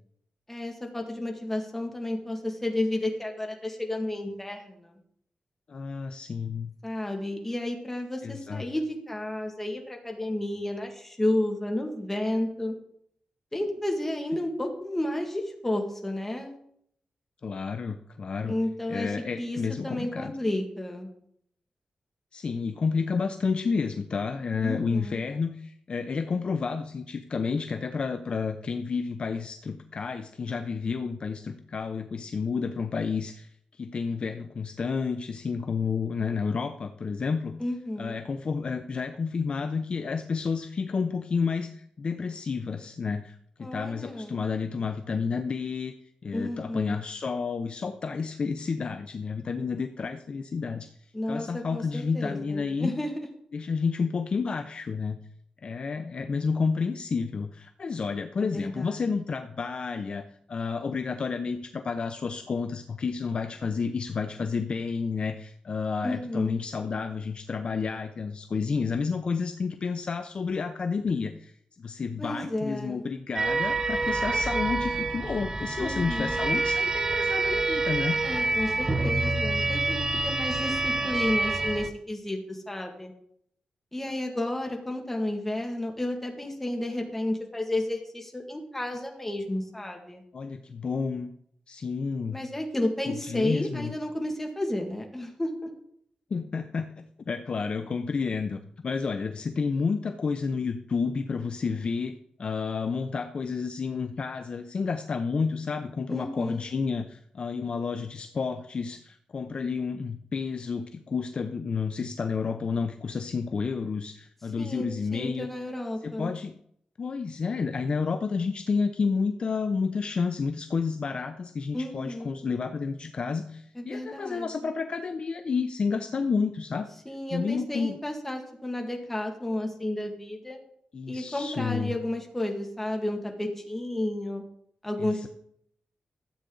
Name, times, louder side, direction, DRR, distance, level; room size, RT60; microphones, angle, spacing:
voice 1, 0.5-4.9 6.8-12.7 13.5-16.5 18.5-19.1 19.4-19.6 19.8-21.1 24.6-25.2 37.6-38.2 43.6-44.4 46.3-47.0 51.1-53.1 58.4-59.1 66.0-66.5 72.2-73.0 75.8-76.4 78.2-83.1 83.9-90.2 92.3-95.5 106.1-106.6 114.6-116.3 121.7-122.3 123.8-124.5 127.1-130.6 131.1-134.4 134.8-135.3, left 1 dB, 10° left, 2 dB, 1.9 m, -32 dB
voice 2, 5.7-6.7 8.2-8.6 17.4-18.6 18.9-20.4 22.3-37.5 38.0-45.9 46.2-50.9 51.3-52.9 53.5-55.2 55.6-71.5 71.8-78.2 90.3-91.3 91.7-92.4 93.1-93.9 96.3-96.9 97.3-115.5 116.0-116.6 117.0-126.9 127.3-128.0 130.9-132.0 135.0-135.3, left 5 dB, 45° left, 8 dB, 0.6 m, -30 dB
sound 1, 73.4-81.9, right 3 dB, 30° right, 0.8 m, -27 dB
13.0 x 8.1 x 3.9 m, 0.67 s
wide cardioid pair, 140°, 2 cm